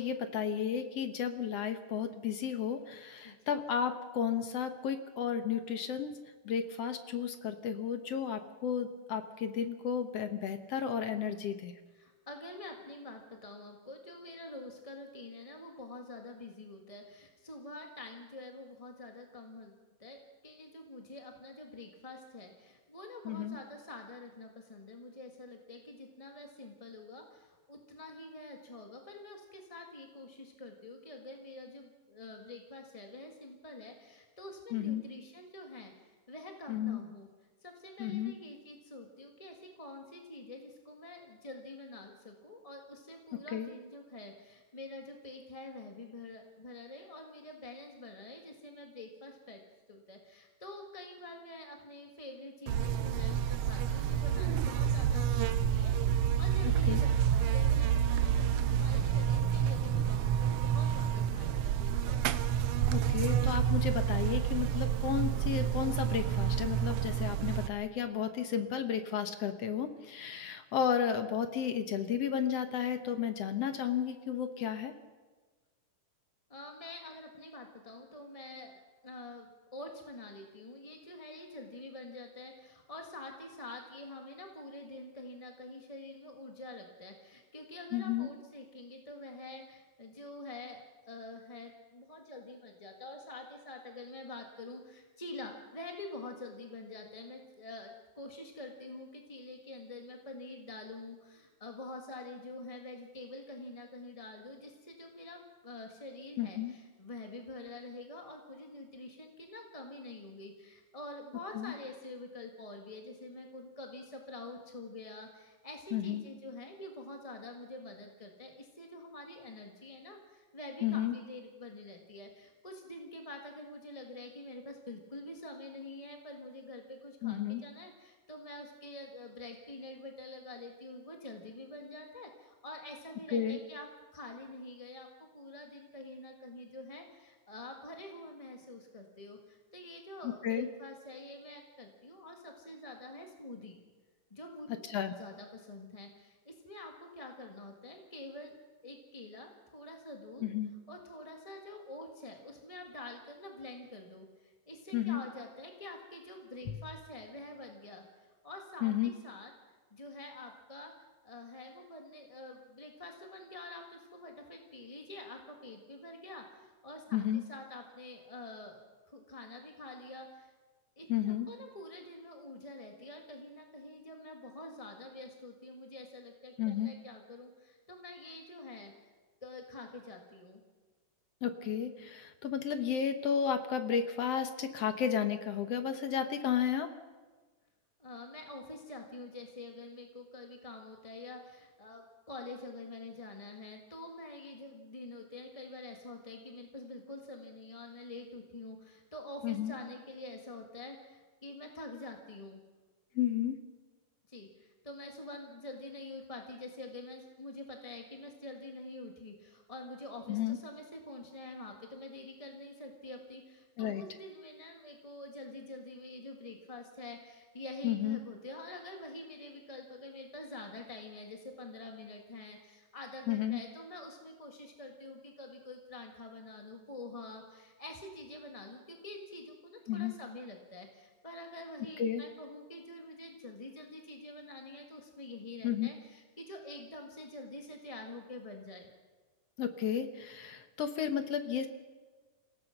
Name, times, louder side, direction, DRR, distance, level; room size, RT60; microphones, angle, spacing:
voice 1, 0.0-6.1 6.5-11.7 23.3-23.6 34.7-35.0 36.7-37.0 38.0-38.3 43.5-43.7 56.9-57.0 62.9-74.9 87.9-88.3 106.4-106.7 111.6-111.7 115.9-116.2 120.8-121.2 127.2-127.6 133.3-133.6 140.2-140.7 144.9-145.1 150.4-150.7 154.9-155.2 156.7-156.8 158.8-159.1 167.1-167.4 171.1-171.5 176.6-176.9 181.4-186.9 199.4-199.7 203.2-203.6 210.3-210.6 213.8-214.0 217.8-218.2 223.3-223.6 229.9-230.1 232.0-232.2 235.6-235.9 239.6-241.7, left 9 dB, 60° left, 8 dB, 1.8 m, -33 dB
voice 2, 3.2-3.6 11.9-37.3 37.6-49.6 49.9-62.2 76.5-90.8 91.1-143.8 144.3-144.7 145.0-148.6 148.8-150.4 150.9-159.5 159.9-160.9 161.2-170.5 171.0-178.9 179.4-180.6 188.0-202.6 204.3-238.9, left 2 dB, 20° left, 2 dB, 1.0 m, -47 dB
Buzz, 52.7-67.7, right 9 dB, 80° right, 1.4 m, -29 dB
27.5 x 17.0 x 5.9 m, 1.3 s
omnidirectional pair, 3.7 m